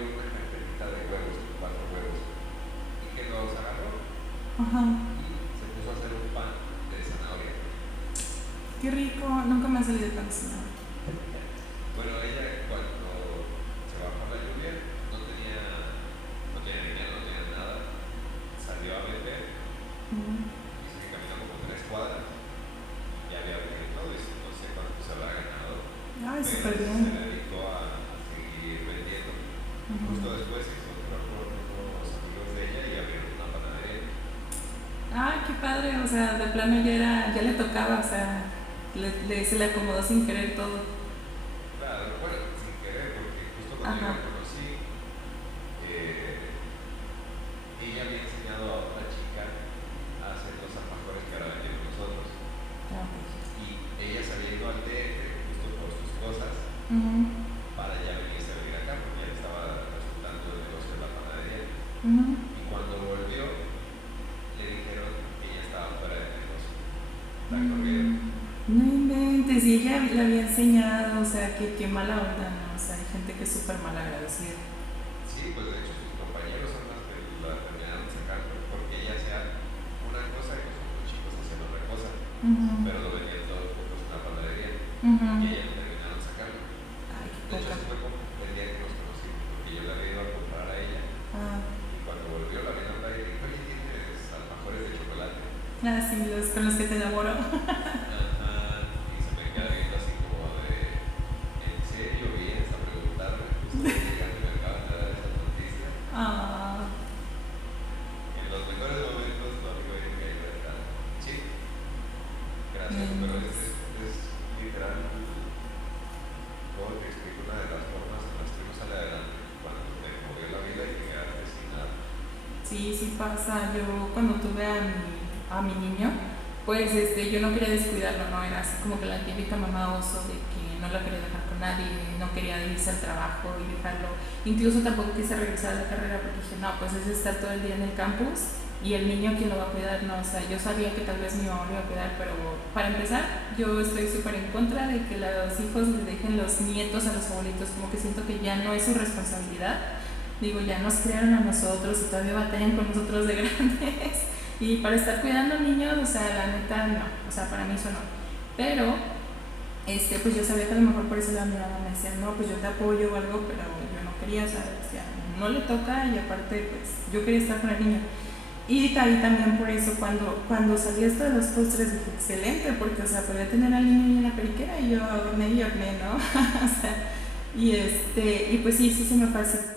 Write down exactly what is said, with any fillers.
una carpetita de huevos, cuatro huevos. ¿Y qué los agarró? Ajá. Y se puso a hacer un pan de zanahoria. Qué rico, nunca me ha salido tan zanahoria. Bueno, ella cuando se bajó la lluvia no tenía, no tenía dinero, no tenía nada. Salió a vender. Uh-huh. Dice que caminó como tres cuadras. Y había vendido todo y no sé cuánto se habrá ganado. Ay, súper bien. Se dedicó a seguir vendiendo. Uh-huh. Justo después se encontró con unos amigos de ella y abrieron una panadería. Ay, qué padre. O sea, de plano ya era, ya le tocaba, o sea, le, le, se le acomodó sin querer todo. Claro, bueno, sin querer, porque justo cuando Ajá. yo la conocí, eh, ella había enseñado a otra chica a hacer los alfajores que ahora vendemos nosotros. Okay. Y ella se había ido al D F justo por sus cosas uh-huh. para ya venirse a vivir acá, porque ya estaba resultando el negocio de la panadería. Uh-huh. Y cuando volvió, le dijeron que ella estaba fuera del negocio. La uh-huh. corrieron. No inventes, y ella le había enseñado, o sea, que qué mala onda, ¿no? O sea, hay gente que es súper mal agradecida. Sí, pues de hecho sus compañeros son las que la terminaron sacando, porque ella hacía una cosa y los otros chicos hacían otra cosa, uh-huh. pero lo vendían todos juntos en la panadería, uh-huh. y ella lo terminaron sacando. Ay, qué de hecho, así fue como el día que nos conocimos, porque yo la había ido a comprar a ella, uh-huh. y cuando volvió la vi a hablar y dijo, oye, ¿tienes alfajores de chocolate? Ah, sí, los con los que te enamoró. Sí, sí pasa. Yo cuando tuve a mi, a mi niño, pues este, yo no quería descuidarlo, ¿no? Era así como que la típica mamá oso de que no la quería dejar con nadie, no quería irse al trabajo y dejarlo. Incluso tampoco quise regresar a la carrera porque dije, no, pues es estar todo el día en el campus y el niño quién lo va a cuidar, no, o sea, yo sabía que tal vez mi mamá lo iba a cuidar, pero para empezar, yo estoy súper en contra de que los hijos le dejen los nietos a los abuelitos, como que siento que ya no es su responsabilidad. Digo, ya nos crearon a nosotros y todavía batallan con nosotros de grandes. Y para estar cuidando niños, o sea, la neta no. O sea, para mí eso no. Pero, este, pues yo sabía que a lo mejor por eso la mirada me decía, no, pues yo te apoyo o algo, pero yo no quería, o sea, decía, no le toca y aparte, pues yo quería estar con el niño. Y ahí también por eso, cuando, cuando salió esto de los postres, dije, excelente, porque, o sea, podía tener al niño en la periquera y yo horneé y horneé, ¿no? O sea, y este, y pues sí, sí se me fue así.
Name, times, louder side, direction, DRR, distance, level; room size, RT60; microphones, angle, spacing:
voice 1, 0.0-2.2 3.1-3.9 5.1-6.6 6.9-7.7 11.0-13.4 13.9-14.8 15.1-16.1 16.5-17.8 18.6-19.4 20.8-22.2 23.1-25.8 26.4-29.4 29.7-34.0 41.7-44.8 45.8-46.5 47.8-49.5 50.2-52.3 53.5-56.6 57.8-61.6 62.5-63.6 64.5-66.7 67.5-68.1 75.3-79.5 80.0-82.1 82.8-84.7 85.4-86.6 87.4-91.0 91.9-95.5 98.1-100.9 101.6-105.9 107.8-108.0 108.3-110.8 111.2-111.4 112.7-115.5 116.8-121.9, right 1 dB, 25° right, 0 dB, 7.2 m, -38 dB
voice 2, 8.9-10.1 26.3-27.0 35.1-35.4 35.6-38.3 39.0-40.8 43.8-44.1 56.9-57.2 62.0-62.3 67.6-68.1 68.7-71.5 71.8-72.3 82.4-82.8 85.0-85.4 91.4-91.5 95.8-97.3 103.8-103.9 106.2-106.3 122.8-122.9 123.2-124.9 125.5-126.1 126.7-129.2 129.5-130.0 131.6-131.7 132.4-132.6 133.1-133.3 134.5-135.1 135.4-136.2 136.6-138.3 138.8-140.2 140.5-140.9 141.2-142.1 142.8-143.3 143.6-145.5 145.7-145.9 146.2-147.5 148.4-149.0 149.6-149.8 150.4-153.9 154.6-156.9 157.5-157.8 158.6-159.0 159.9-160.0 160.2-161.9 162.2-162.3 162.8-163.4 164.3-164.5 165.4-166.2 166.5-166.6 167.3-168.0 168.7-171.9 172.3-174.3 174.7-176.5 176.8-176.9 177.6-177.9 178.2-178.4 178.8-179.4, equal, ahead, -3 dB, 2.5 m, -25 dB
sound 1, 98.1-105.7, left 1 dB, 40° left, 1.1 m, -30 dB
29.5 x 24.5 x 6.2 m, 1.3 s
head